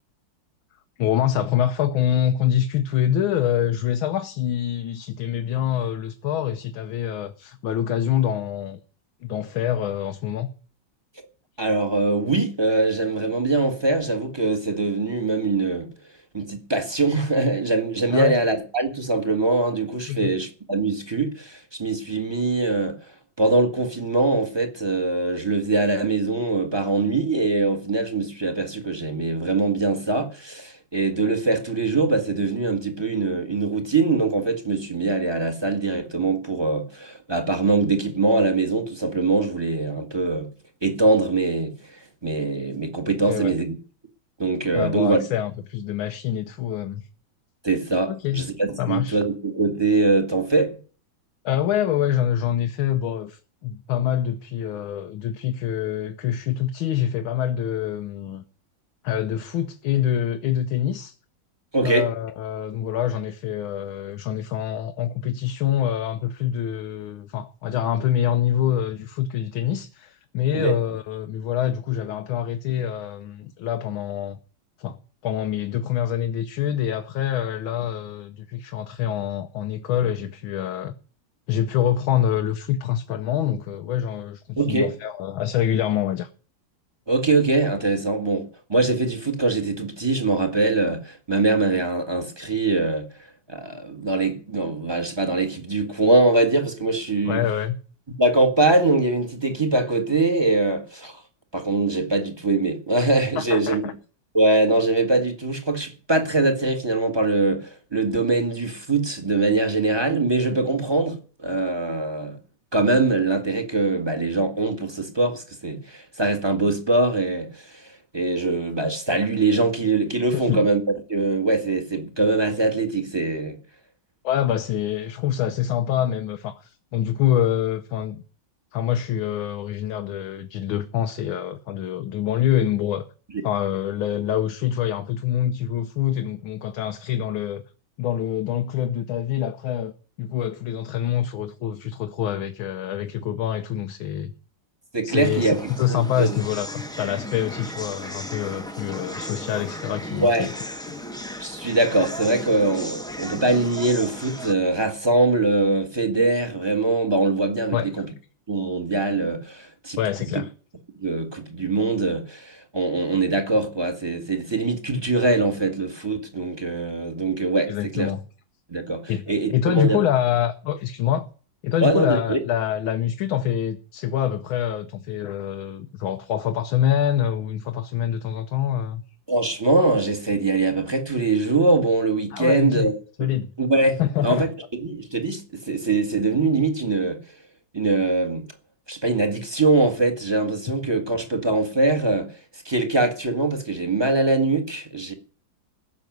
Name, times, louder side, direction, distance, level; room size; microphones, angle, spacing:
voice 1, 1.0-8.8 9.2-10.5 18.1-18.4 20.1-20.3 43.3-43.5 44.7-47.1 48.1-48.4 48.8-49.2 51.4-58.4 59.0-61.1 61.8-74.4 74.8-75.0 75.2-80.9 81.5-86.3 97.2-97.8 103.3-103.9 120.3-120.6 124.2-128.2 128.7-133.1 133.4-137.6 138.0-139.9 140.2-144.3 145.0-150.6 150.9-151.0 157.7-157.9 160.0-160.5 167.7-168.2 169.1-169.2 169.5-171.3 171.6-179.0 182.3-182.9 183.2-183.5 184.0-184.5, left 10 dB, 85° left, 1.6 m, -25 dB
voice 2, 11.6-15.9 16.3-23.0 23.4-40.5 40.8-41.8 42.2-43.7 44.4-45.2 47.6-50.8 61.7-62.1 70.5-70.7 84.6-84.9 87.1-93.1 93.5-97.4 98.2-101.2 101.5-103.9 104.3-112.4 112.7-117.9 118.1-120.8 121.1-123.6 144.9-145.6 145.9-146.3 150.2-150.5 151.4-158.1 158.5-160.4 161.0-168.1 168.7-170.0 171.8-172.4 179.3-182.9 183.6-184.5 184.7-187.2 187.7-188.5 188.9-192.3 192.6-195.1, right 3 dB, 15° right, 1.5 m, -22 dB
sound 1, 145.1-154.5, left 1 dB, 5° left, 0.7 m, -36 dB
16.0 x 6.3 x 9.3 m
omnidirectional pair, 2.2 m